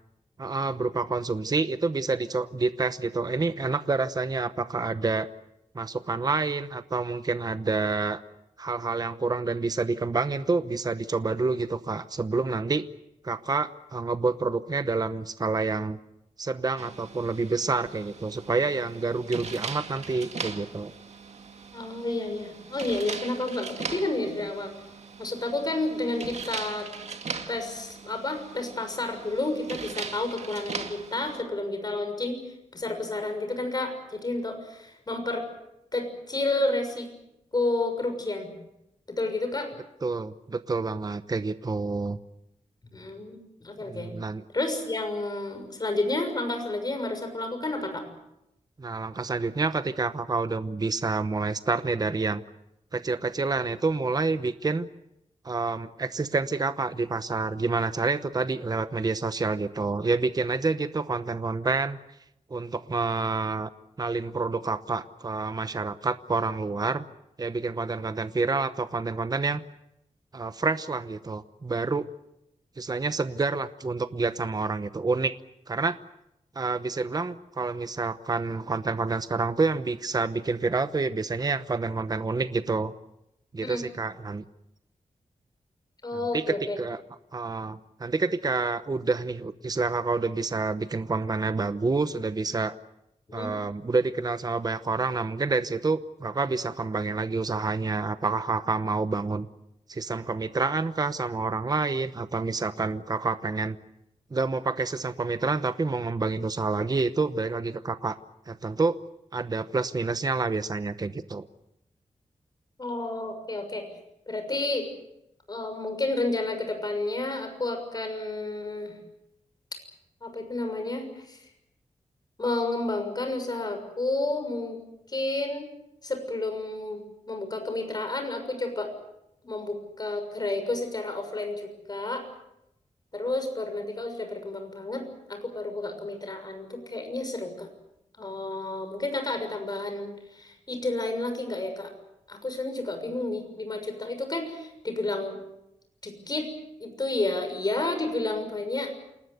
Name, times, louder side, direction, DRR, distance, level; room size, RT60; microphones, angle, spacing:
voice 1, 0.4-5.3 5.7-8.2 8.6-12.9 13.2-16.0 16.4-20.9 40.0-42.2 43.8-44.4 48.8-52.4 52.9-54.9 55.4-62.0 62.5-63.7 64.0-67.0 67.4-69.6 70.3-72.1 72.8-75.3 75.7-76.0 76.5-82.9 83.5-84.4 86.3-87.0 87.3-92.7 93.3-99.5 99.9-103.8 104.3-108.2 108.5-109.0 109.3-111.5, right 3 dB, 30° right, 12 dB, 0.9 m, -28 dB
sound 1, 16.8-31.4, right 5 dB, 65° right, 2.1 m, -40 dB
voice 2, 21.7-24.7 25.2-26.9 27.5-35.5 35.9-37.1 37.5-38.5 39.1-39.7 42.9-44.1 44.5-48.0 83.6-83.8 86.0-86.8 93.3-93.6 112.8-113.9 114.3-114.9 115.5-119.0 120.2-121.5 122.4-124.8 125.1-125.7 126.0-128.9 129.4-132.2 133.1-137.7 138.2-141.9 142.3-145.4 146.0-146.5 146.8-148.9, left 2 dB, 35° left, 6 dB, 6.5 m, -31 dB
28.0 x 19.5 x 8.1 m, 0.85 s
wide cardioid pair, 130°, 12 cm